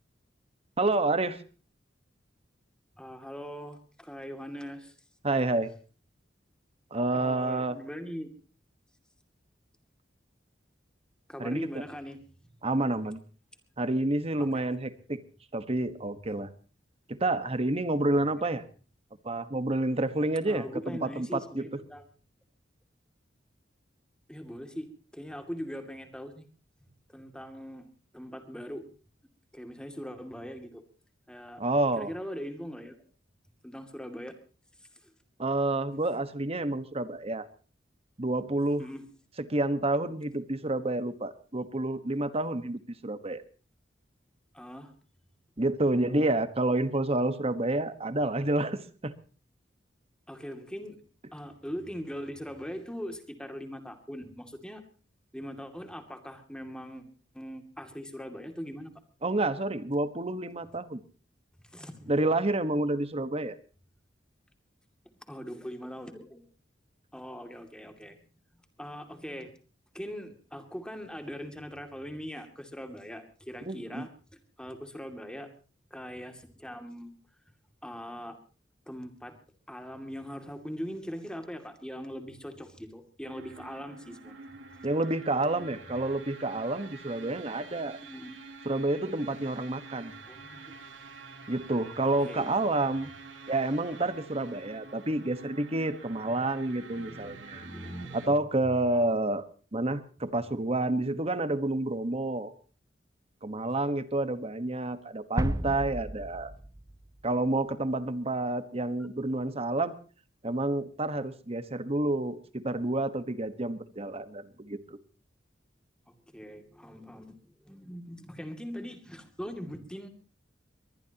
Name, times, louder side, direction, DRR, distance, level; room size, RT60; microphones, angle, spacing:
voice 1, 0.8-1.4 5.2-5.7 6.9-7.8 11.4-11.7 12.6-13.2 13.8-15.2 15.5-16.5 17.1-18.6 19.2-21.7 31.6-32.1 35.4-37.5 38.2-38.8 39.5-43.4 45.6-49.1 59.2-61.0 62.1-63.6 73.7-74.1 84.8-88.0 88.6-90.1 91.5-93.1 93.5-97.7 98.1-99.4 99.7-102.5 103.4-106.5 107.2-109.9 110.4-115.0, right 2 dB, 35° right, 12 dB, 1.4 m, -29 dB
voice 2, 3.0-4.9 7.1-8.3 11.3-12.2 14.4-14.7 18.4-18.6 20.5-22.1 24.3-24.9 25.1-26.5 26.8-27.8 28.1-28.9 29.5-30.8 31.3-31.6 31.9-33.0 33.6-34.3 35.0-35.1 38.8-39.1 44.5-44.9 50.3-51.0 51.3-54.8 55.3-58.9 60.6-60.7 61.6-62.1 65.3-66.4 67.1-68.2 68.8-69.5 69.9-74.1 74.6-75.5 75.9-77.1 77.8-78.4 78.9-79.4 79.7-84.6 85.6-86.0 88.0-88.3 90.2-90.7 92.0-92.5 96.3-96.5 96.7-98.4 98.9-99.2 116.1-120.1, equal, 5° left, 6 dB, 2.5 m, -41 dB
sound 1, 83.3-98.3, right 4 dB, 85° right, 3.0 m, -48 dB
sound 2, 105.4-107.9, right 1 dB, 20° right, 0.7 m, -34 dB
23.5 x 19.5 x 2.9 m, 0.37 s
head